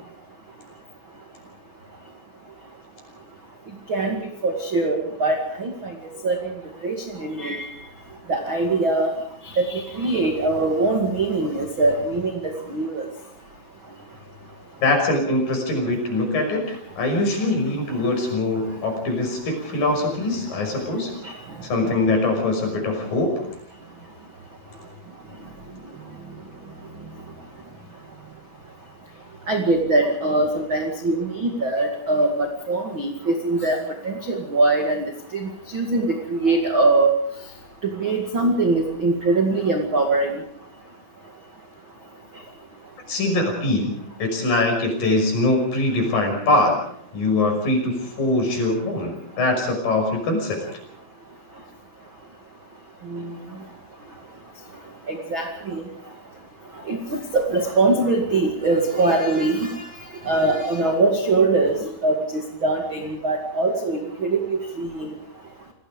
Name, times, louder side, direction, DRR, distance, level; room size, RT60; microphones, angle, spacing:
voice 1, 3.9-6.5 6.8-7.6 8.3-9.1 9.6-13.1 21.2-21.3 29.5-33.8 34.0-35.0 35.3-37.1 37.8-40.4 53.1-53.3 55.1-55.8 56.9-59.9 60.3-65.1, right 2 dB, 40° right, 3 dB, 1.9 m, -22 dB
voice 2, 14.8-21.1 21.6-23.3 43.1-46.7 47.1-50.6, left 2 dB, 45° left, 3 dB, 7.3 m, -22 dB
28.0 x 19.0 x 5.1 m, 0.64 s
omnidirectional pair, 5.6 m